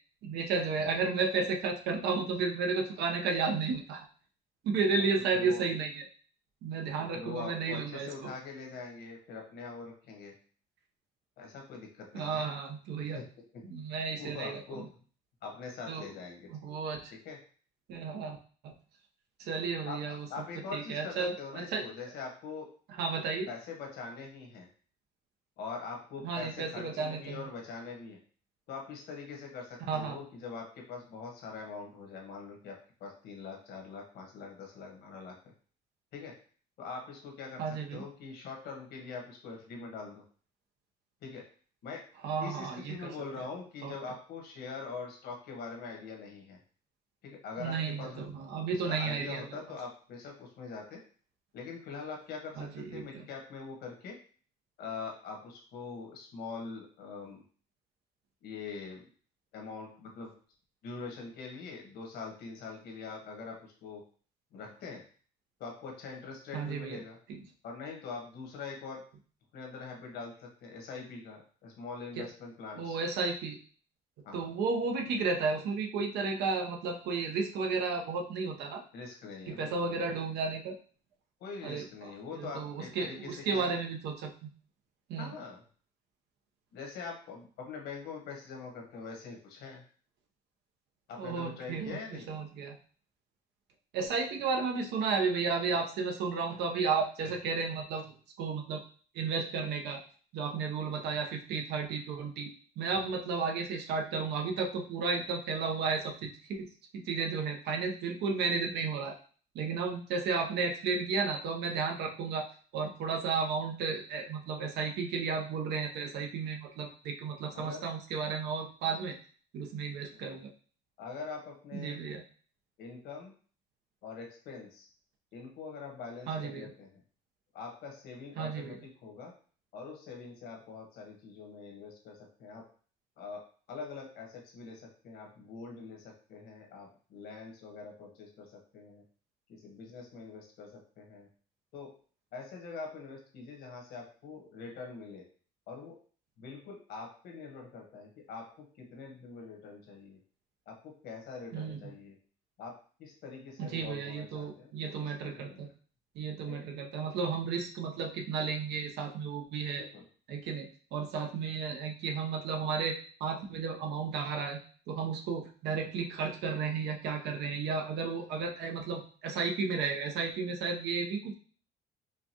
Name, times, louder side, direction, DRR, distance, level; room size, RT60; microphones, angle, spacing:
voice 1, 0.2-4.0 4.6-6.0 6.6-8.3 12.1-13.2 13.6-14.9 15.9-16.1 16.5-17.1 17.9-18.4 18.6-18.7 19.4-20.4 20.7-21.9 23.0-23.5 26.2-27.4 29.9-30.2 37.6-38.0 42.2-43.1 43.8-43.9 47.6-49.5 52.6-53.3 66.5-67.0 67.3-67.4 72.2-72.3 72.7-73.6 74.3-78.8 79.5-80.8 81.6-82.1 82.4-84.5 85.1-85.3 91.2-92.8 93.9-98.1 98.4-98.8 99.1-100.0 100.3-106.7 106.9-109.2 109.5-112.5 112.7-119.2 119.5-120.5 121.7-122.2 126.3-126.7 128.4-128.7 151.5-151.8 153.6-155.7 156.1-159.8 160.3-164.6 164.9-171.4, right 5 dB, 80° right, 2 dB, 0.8 m, -33 dB
voice 2, 5.3-5.6 7.1-10.3 11.4-12.5 13.0-13.2 14.2-14.8 15.4-16.5 17.2-17.4 19.8-22.7 23.5-24.7 25.6-28.2 28.7-32.7 33.0-35.3 36.1-36.3 36.8-40.2 41.2-41.4 41.8-42.0 42.4-46.6 47.2-48.2 48.7-51.0 51.5-54.2 54.8-57.4 58.4-59.1 59.5-60.3 60.8-64.0 64.5-65.0 65.6-67.2 67.6-69.0 69.5-72.9 74.2-74.5 78.9-80.2 81.4-83.7 85.2-85.6 86.7-89.8 91.1-92.3 117.5-117.8 120.1-120.4 121.0-122.0 122.8-123.3 124.0-124.9 125.3-127.0 127.5-129.3 129.7-132.6 133.2-133.4 133.7-139.0 139.5-141.3 141.7-141.9 142.3-145.2 145.7-146.0 146.4-150.2 150.7-152.1 152.6-155.6 156.5-156.7 159.7-160.0, left 4 dB, 75° left, 1 dB, 1.3 m, -43 dB
5.0 x 2.3 x 2.9 m, 0.41 s
cardioid pair, 110°, 17 cm